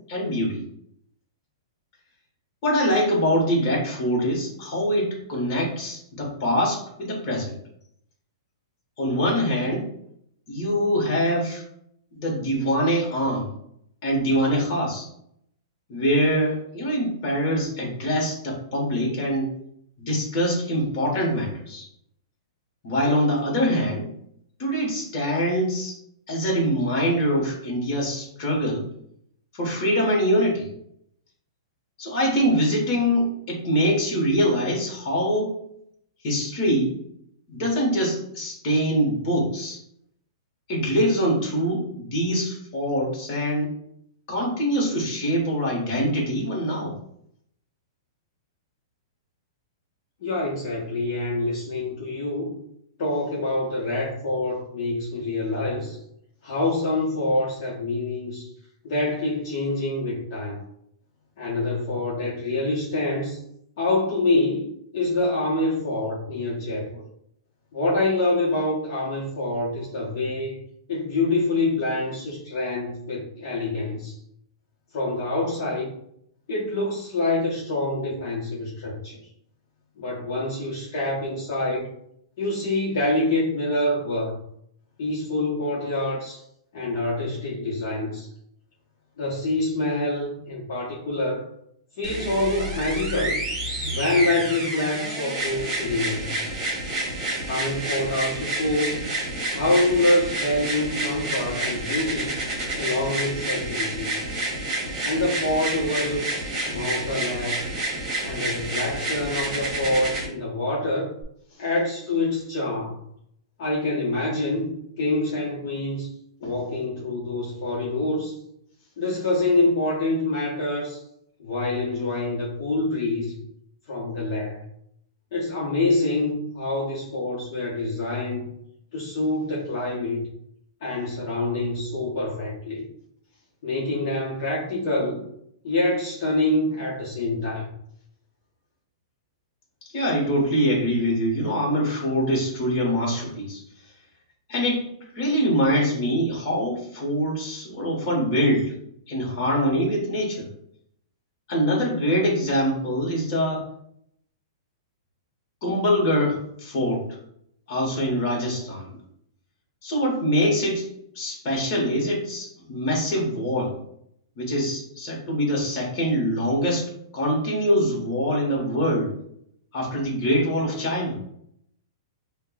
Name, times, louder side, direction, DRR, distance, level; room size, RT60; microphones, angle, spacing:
voice 1, 0.1-0.6 2.6-7.5 9.0-9.9 10.5-11.6 12.1-13.5 14.0-15.1 15.9-19.5 20.0-21.9 22.8-24.1 24.6-26.0 26.3-28.9 29.5-30.7 32.0-35.5 36.2-36.9 37.5-39.8 40.7-43.7 44.3-46.9 106.6-106.7 116.4-116.5 139.9-143.6 144.5-144.9 145.1-148.7 149.1-150.5 151.5-153.7 155.6-157.1 157.7-158.9 159.8-160.9 161.1-163.8 164.4-169.1 169.7-171.2, equal, 35° left, -3 dB, 1.2 m, -24 dB
voice 2, 50.2-52.6 53.0-56.0 56.4-58.5 58.8-60.6 61.4-63.4 63.8-64.7 64.9-67.0 67.7-70.6 70.9-74.2 74.9-75.9 76.5-79.2 80.0-81.9 82.4-84.4 85.0-86.4 86.7-88.3 89.2-91.5 92.0-93.4 93.9-96.5 97.5-99.0 99.5-102.3 102.7-104.1 105.0-107.6 108.2-111.1 111.6-113.0 113.6-116.1 116.4-118.4 119.0-121.0 121.4-123.3 123.9-124.6 125.3-128.5 128.9-130.2 130.8-132.8 133.6-135.2 135.6-137.7, left 2 dB, 50° left, -4 dB, 1.0 m, -26 dB
sound 1, 92.0-110.3 111.2-111.3, right 2 dB, 20° right, 1.2 m, -29 dB
5.5 x 2.3 x 2.3 m, 0.72 s
hypercardioid pair, 165°, 3 cm